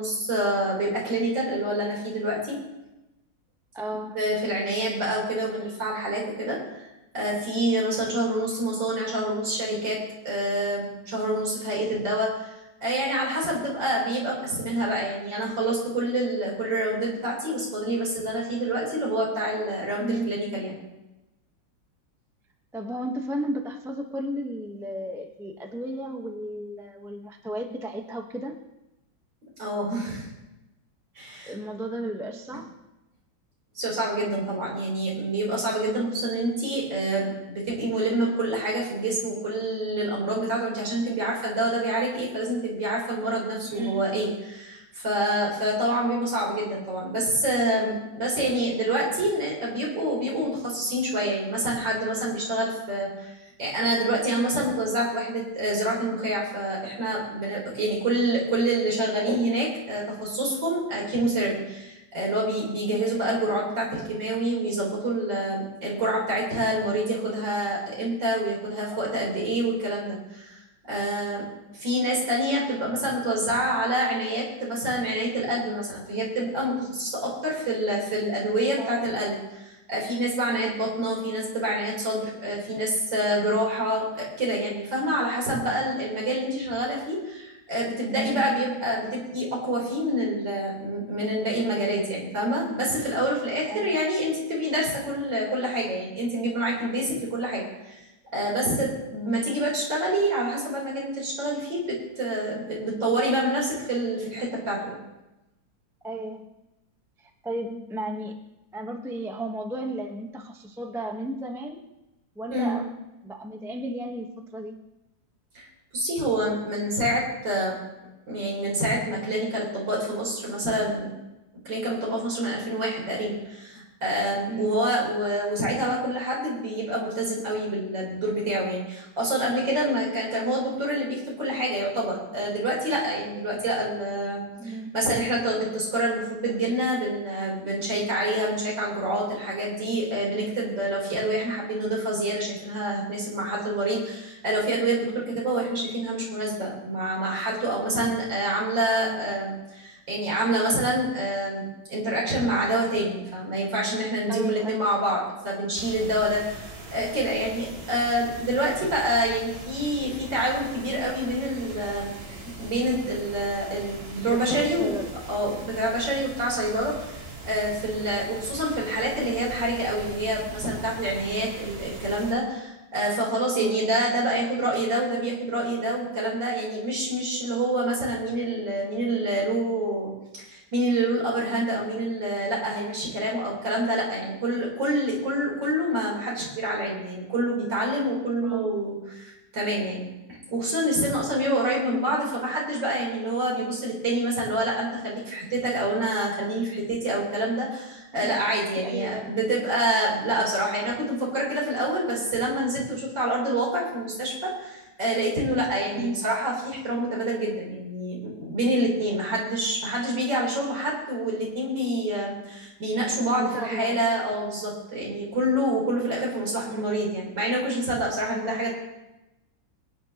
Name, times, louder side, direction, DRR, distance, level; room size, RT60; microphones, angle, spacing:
voice 1, 0.0-2.6 4.1-6.6 7.1-20.7 29.6-30.3 31.2-31.5 33.7-53.3 53.6-70.6 70.9-71.5 71.8-98.0 98.3-104.9 112.5-112.8 115.5-115.7 115.9-117.8 118.3-121.1 121.6-164.9 165.3-167.2 167.4-180.1 180.5-218.7, right 1 dB, 65° right, -3 dB, 4.7 m, -27 dB
voice 2, 3.7-4.2 20.0-20.6 22.7-28.6 31.5-32.7 43.6-44.2 62.9-63.3 68.9-69.4 78.8-79.1 88.1-88.5 93.7-94.0 106.0-106.5 107.4-108.5 108.7-111.8 112.4-112.9 113.2-114.8 124.5-124.8 134.6-135.0 148.9-149.3 154.3-154.9 164.2-165.1 173.6-173.8 188.4-188.8 198.1-199.3 205.9-206.2 213.4-214.0 216.6-216.9 218.3-218.6, right 1 dB, ahead, 2 dB, 0.7 m, -34 dB
sound 1, 155.7-172.3, right 3 dB, 35° right, 1.4 m, -41 dB
25.0 x 9.9 x 3.0 m, 0.97 s
omnidirectional pair, 2.2 m